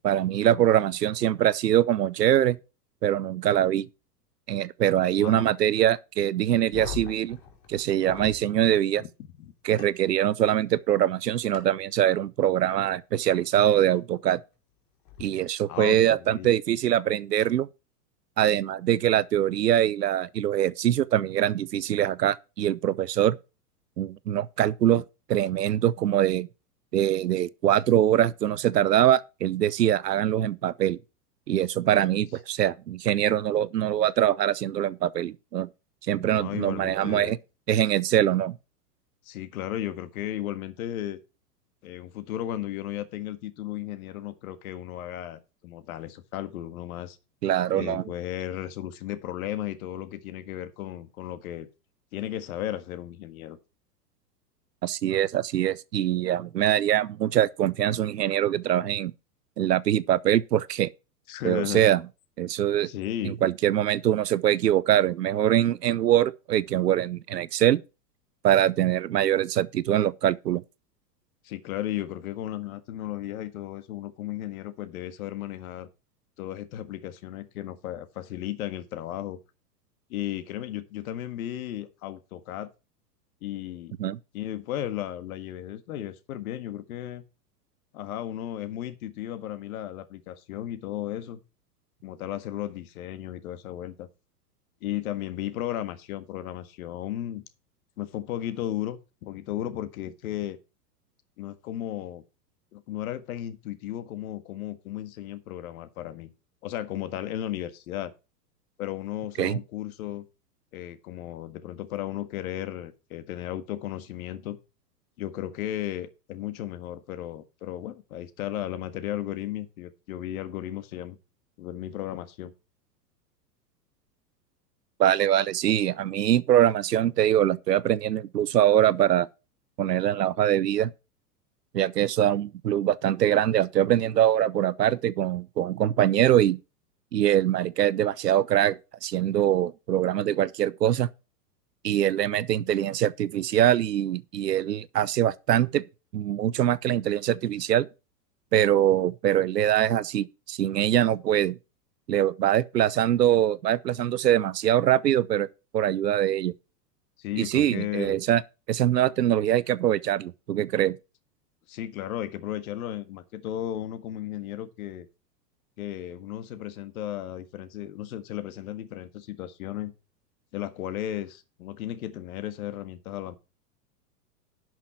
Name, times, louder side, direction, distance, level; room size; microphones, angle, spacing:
voice 1, 0.0-2.6 3.0-3.9 4.5-7.4 7.7-9.0 9.6-14.4 15.2-17.7 18.4-23.4 24.0-25.0 25.3-26.5 26.9-31.0 31.5-35.7 36.1-37.4 37.7-38.6 47.4-48.0 54.8-59.1 59.6-60.9 61.4-62.0 62.4-62.9 63.2-67.8 68.4-70.6 84.0-84.2 109.4-109.6 125.0-129.3 129.8-130.9 131.7-136.6 137.1-141.1 141.8-145.8 146.1-147.9 148.5-151.6 152.1-155.5 155.7-156.5 157.4-158.4 158.7-161.0, right 11 dB, 85° right, 0.8 m, -23 dB
voice 2, 5.2-5.5 9.0-9.1 9.4-9.5 15.7-16.5 32.0-32.2 36.1-37.3 39.2-41.2 41.8-47.2 47.7-51.7 52.1-53.6 61.3-61.8 62.8-63.3 71.4-75.9 76.4-79.4 80.1-82.7 83.4-83.9 84.3-87.2 87.9-91.4 92.0-94.1 94.8-97.4 98.0-100.6 101.4-102.2 102.7-106.3 106.6-108.1 108.8-110.3 110.7-114.6 115.2-121.2 121.6-122.5 157.2-158.2 161.7-165.1 165.8-169.9 170.5-173.4, left 12 dB, 60° left, 1.8 m, -35 dB
Three Pot Smacks, 6.6-8.4 9.8-9.9 11.5-11.6 13.6-13.7 15.0-15.2, left 7 dB, 45° left, 4.1 m, -39 dB
11.0 x 6.1 x 4.5 m
hypercardioid pair, 110°, 47 cm